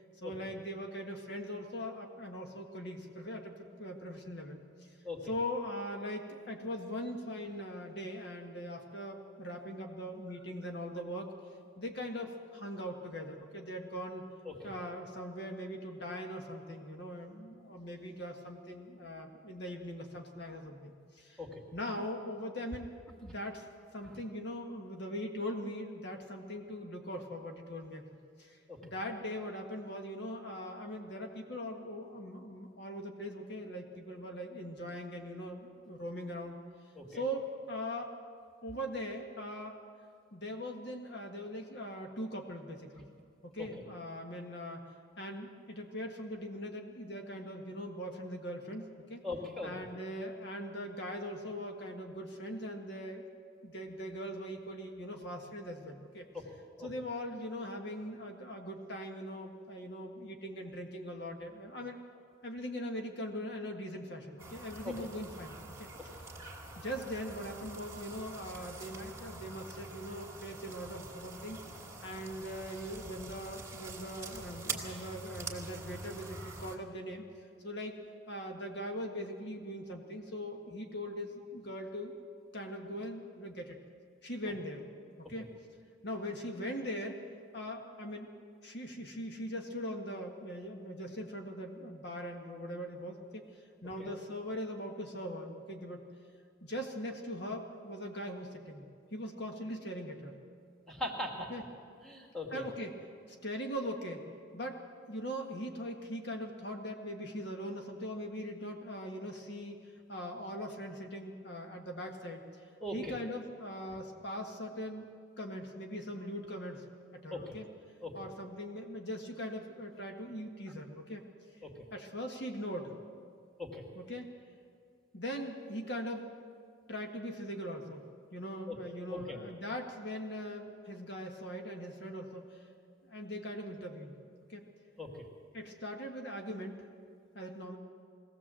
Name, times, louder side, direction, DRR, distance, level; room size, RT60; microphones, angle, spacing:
voice 1, 0.2-4.9 5.3-11.3 11.8-14.2 14.6-21.4 21.7-22.9 23.2-23.7 23.9-28.0 28.4-36.6 37.1-38.2 38.6-39.8 40.3-43.1 43.4-44.8 45.2-49.2 49.6-53.2 53.6-56.3 56.8-62.0 62.4-65.9 66.8-71.6 72.0-77.3 77.6-78.0 78.3-82.1 82.5-83.8 84.2-84.9 85.2-85.5 86.0-87.2 87.5-88.3 88.6-96.0 96.6-98.9 99.1-100.3 101.5-101.6 102.5-103.0 103.3-104.3 104.5-104.8 105.1-112.7 112.9-115.1 115.4-116.9 117.1-117.7 118.1-121.2 121.5-121.6 121.9-122.9 124.0-124.3 125.1-126.3 126.9-128.1 128.3-132.6 133.1-134.1 134.5-134.6 135.5-136.8 137.3-137.8, equal, 65° left, 2 dB, 1.7 m, -41 dB
voice 2, 49.2-49.7 56.3-56.5 56.8-56.9 64.8-64.9 66.0-66.1 94.0-94.1 100.9-101.5 102.0-102.6 112.8-113.2 113.9-114.0 117.3-117.5 118.0-118.2 121.6-121.7 123.6-123.9 128.7-128.8 129.1-129.4 135.0-135.2, left 2 dB, 5° left, -1 dB, 2.7 m, -40 dB
sound 1, 64.4-76.8, right 3 dB, 15° right, 2.5 m, -45 dB
21.5 x 17.0 x 7.7 m, 2.2 s
head